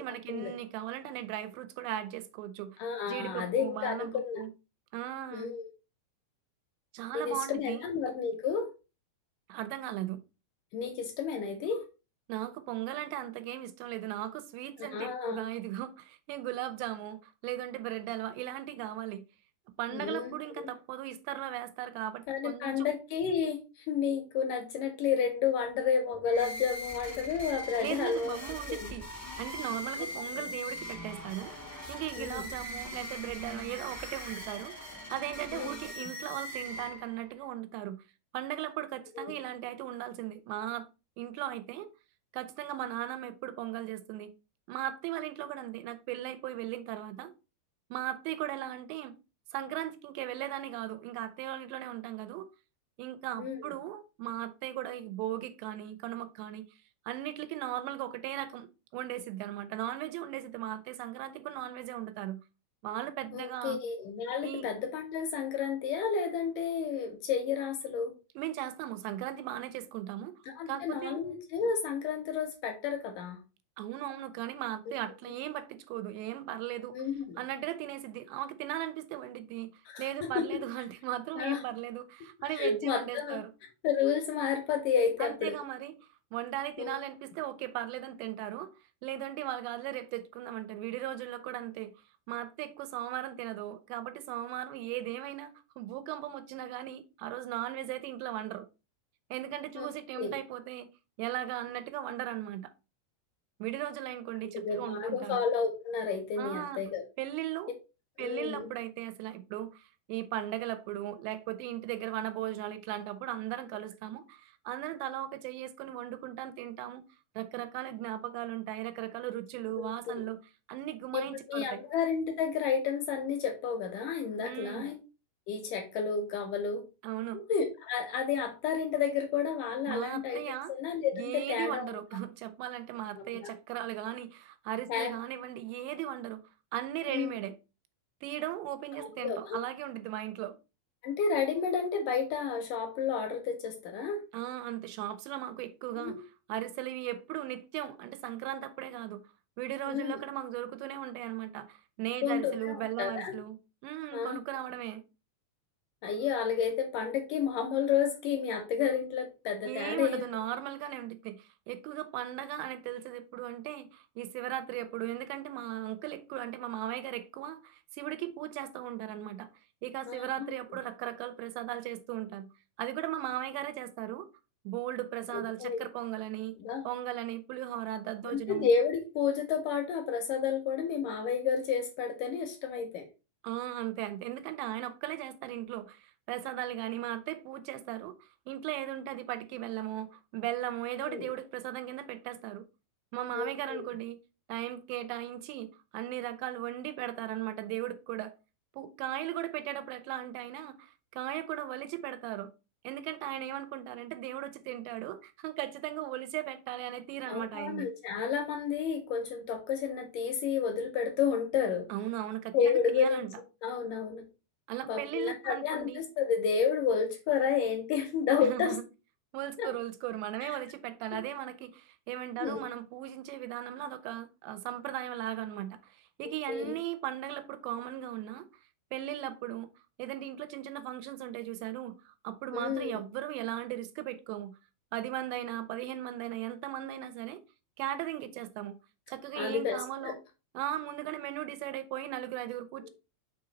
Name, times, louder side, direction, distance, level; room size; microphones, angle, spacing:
voice 1, 0.0-2.8 3.1-4.5 4.9-5.5 6.9-7.9 9.5-10.2 12.3-19.2 19.8-22.9 27.8-29.1 29.4-31.5 31.9-38.0 38.3-40.9 41.2-41.9 42.3-44.3 44.7-47.3 47.9-49.2 49.5-52.5 53.0-56.7 57.1-58.7 58.9-62.4 62.8-63.8 64.4-64.7 68.4-70.3 70.7-71.2 73.8-77.0 77.4-79.7 80.0-83.5 85.2-86.0 86.3-88.7 89.0-91.9 92.3-98.7 99.3-100.9 101.2-102.7 103.6-105.4 106.4-106.8 107.2-107.7 108.2-117.0 117.4-120.4 120.7-121.8 124.4-124.9 127.0-127.4 129.9-130.7 131.1-136.4 136.7-137.6 138.2-140.6 144.3-146.2 146.5-149.2 149.6-155.0 159.6-169.5 169.8-172.5 172.8-174.3 174.6-176.6 176.8-178.7 183.4-192.6 193.1-194.2 194.5-198.4 198.7-202.5 202.8-207.9 211.9-213.3 214.7-216.0 218.4-218.8 219.3-228.5 228.9-229.7 230.0-234.5 234.9-237.4 237.8-238.8 239.1-240.2 240.5-242.9, right 13 dB, 90° right, 2.9 m, -37 dB
voice 2, 2.8-4.4 5.3-5.7 7.1-8.7 10.7-11.8 14.8-15.4 19.9-20.3 22.3-23.6 23.9-28.4 28.7-28.9 32.2-32.4 35.5-35.7 39.2-39.3 53.4-53.7 63.3-68.1 70.6-73.4 76.9-77.4 79.9-80.5 81.4-81.6 82.6-83.4 83.8-85.6 86.8-87.0 99.8-99.9 100.2-100.3 104.5-107.0 108.2-108.7 119.8-120.2 121.1-125.0 125.5-126.8 127.3-130.4 130.7-132.0 133.2-133.5 134.9-135.1 137.1-137.3 139.0-139.6 141.0-144.2 146.0-146.2 149.9-150.1 152.2-153.3 154.1-154.4 156.0-160.3 170.1-170.3 175.3-175.8 176.6-176.8 178.2-183.1 191.1-191.3 193.3-193.8 207.3-211.9 212.5-213.3 213.6-214.2 214.9-218.8 219.6-219.7 220.4-220.6 221.1-221.2 222.4-222.6 226.5-226.8 232.5-232.9 239.4-240.1 242.8-242.9, left 6 dB, 75° left, 1.9 m, -31 dB
sound 1, 26.3-37.3, left 1 dB, 15° left, 0.5 m, -41 dB
6.2 x 3.9 x 4.0 m
omnidirectional pair, 4.8 m